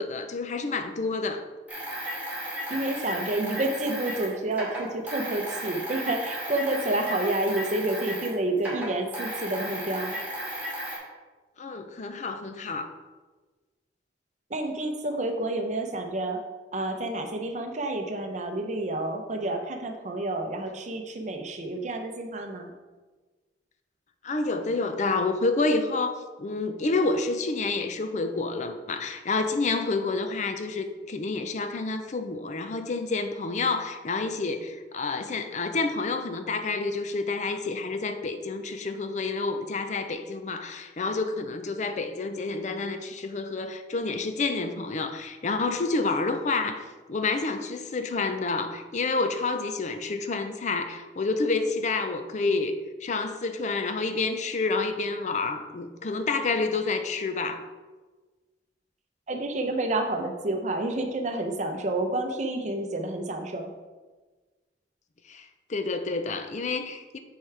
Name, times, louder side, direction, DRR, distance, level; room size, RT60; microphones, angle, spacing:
voice 1, 0.0-1.4 11.6-12.9 24.2-57.7 65.3-67.2, left 3 dB, 40° left, 7 dB, 0.5 m, -29 dB
sound 1, 1.7-8.3 8.6-11.0, right 1 dB, 10° right, 2.2 m, -34 dB
voice 2, 2.7-10.2 14.5-16.4 16.7-22.7 59.3-63.7, right 2 dB, 40° right, 5 dB, 0.7 m, -29 dB
9.0 x 4.7 x 3.3 m, 1.3 s
head